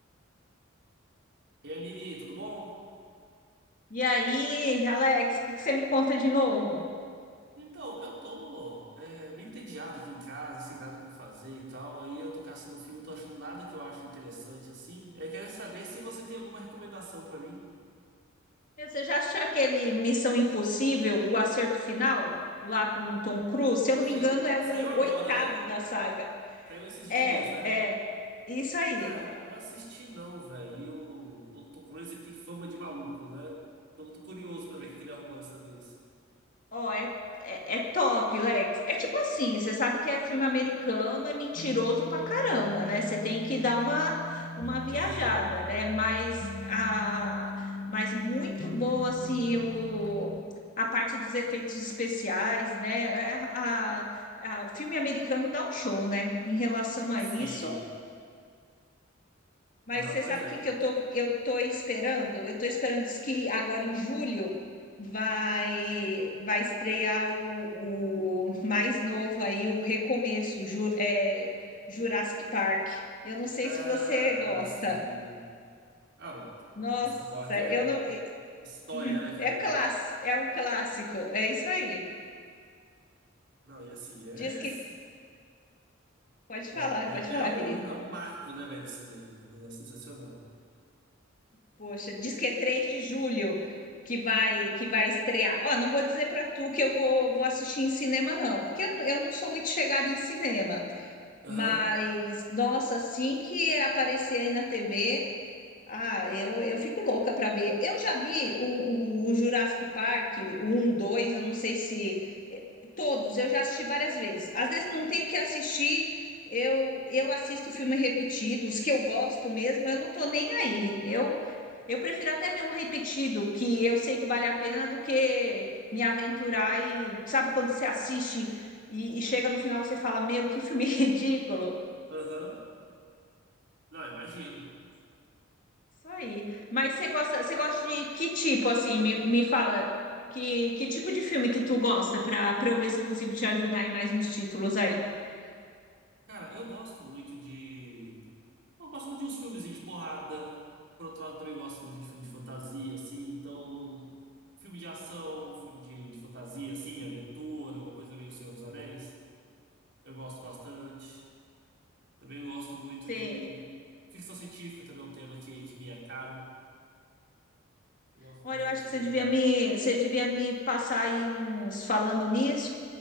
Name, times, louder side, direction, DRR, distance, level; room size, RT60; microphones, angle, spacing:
voice 1, 1.6-2.8 7.6-17.6 23.9-24.3 24.7-25.6 26.7-27.8 29.0-33.7 34.0-36.0 44.9-45.7 57.4-57.8 59.9-60.7 73.6-75.4 76.2-78.0 78.6-79.7 83.6-84.8 86.7-90.4 101.4-101.9 132.1-132.6 133.9-134.7 146.3-148.3 148.8-150.6 151.0-154.1 154.6-159.1 160.0-161.2 162.2-163.7 164.1-166.5 168.1-169.2, right 1 dB, 60° right, -4 dB, 3.9 m, -42 dB
voice 2, 3.9-6.8 18.8-26.3 27.1-28.0 28.5-29.1 36.7-37.1 37.4-50.4 50.8-54.1 54.4-57.8 59.9-64.5 65.0-71.5 71.9-75.0 76.8-77.1 77.5-78.2 78.9-79.9 80.2-82.0 84.4-84.8 86.5-87.8 91.8-93.7 94.1-101.1 101.5-105.3 105.9-112.1 112.5-112.6 113.0-116.0 116.5-121.5 121.9-131.8 136.0-139.9 140.3-145.0 163.1-163.5 168.4-172.7, left 2 dB, 40° left, 0 dB, 2.1 m, -29 dB
sound 1, 41.6-50.4, left 2 dB, 55° left, 1.2 m, -40 dB
25.0 x 10.5 x 5.5 m, 2.1 s
head